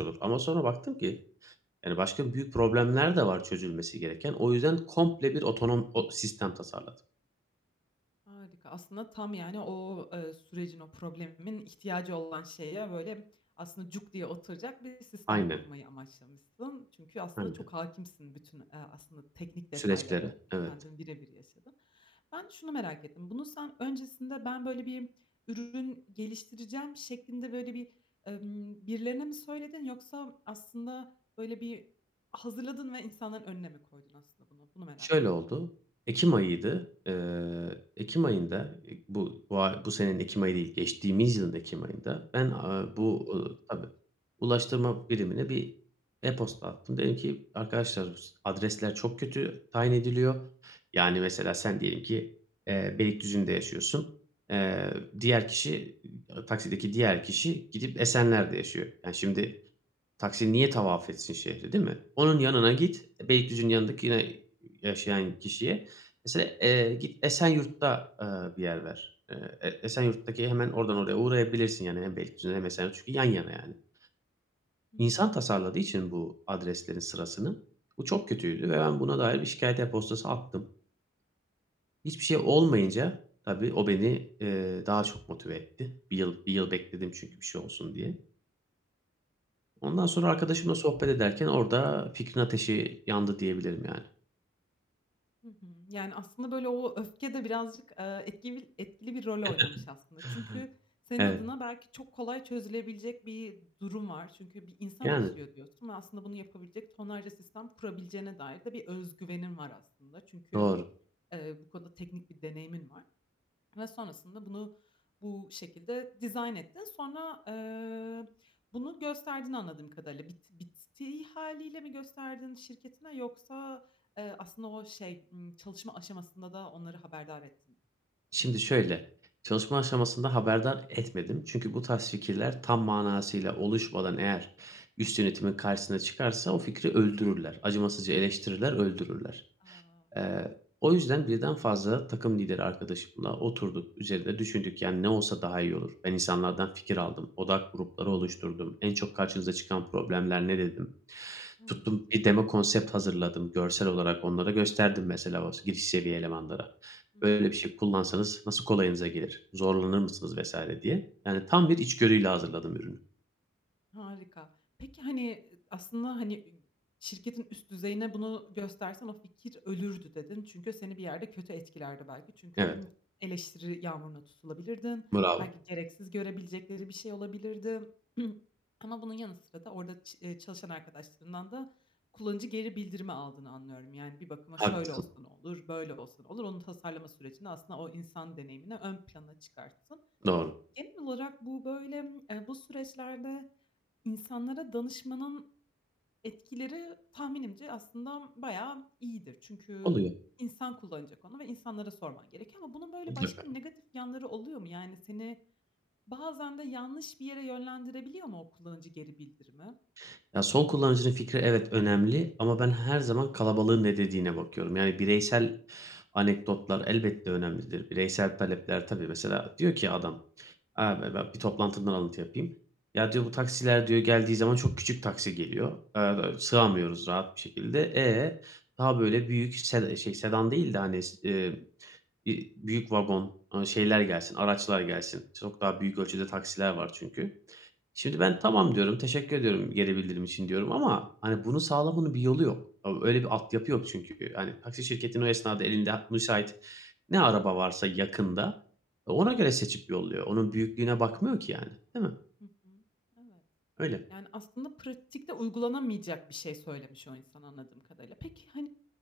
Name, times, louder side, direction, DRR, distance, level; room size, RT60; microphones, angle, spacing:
voice 1, 0.0-1.5 1.8-6.9 15.3-15.6 17.4-17.5 19.8-20.7 35.0-35.7 36.1-43.9 44.4-45.7 46.2-52.2 52.7-54.1 54.5-59.5 60.2-64.3 64.8-73.7 75.0-77.6 78.0-80.7 82.0-83.2 83.5-88.2 89.8-94.0 99.4-99.7 100.2-100.6 101.2-101.4 105.0-105.3 110.5-110.8 128.3-129.0 129.4-139.4 139.7-139.8 140.1-140.5 140.8-163.0 172.6-172.8 175.1-175.5 184.6-185.0 190.2-190.5 199.8-200.1 203.1-203.3 210.0-222.5 222.9-232.0 232.3-237.7 238.0-248.5 249.1-252.2 253.8-254.0, right 1 dB, 15° right, 10 dB, 0.6 m, -29 dB
voice 2, 8.3-13.2 13.6-20.3 20.7-21.4 21.9-25.1 25.5-27.8 28.2-31.1 31.4-31.8 32.3-34.2 34.5-35.1 43.0-43.5 74.9-75.0 87.3-87.4 95.4-99.8 100.1-100.7 101.1-106.7 107.0-110.7 111.3-113.0 113.7-114.7 115.2-118.3 118.7-120.7 121.0-123.8 124.2-127.5 139.6-140.5 151.6-151.9 157.1-157.2 163.9-164.5 164.8-166.6 167.0-172.9 173.2-175.0 175.4-177.9 178.2-178.3 178.8-181.7 182.1-190.0 190.8-193.4 194.0-195.4 196.2-200.0 200.4-205.4 206.1-209.7 236.2-236.3 252.4-252.8 253.2-253.4 254.1-258.7, left 1 dB, 25° left, 11 dB, 0.8 m, -41 dB
12.0 x 9.6 x 4.0 m, 0.42 s
head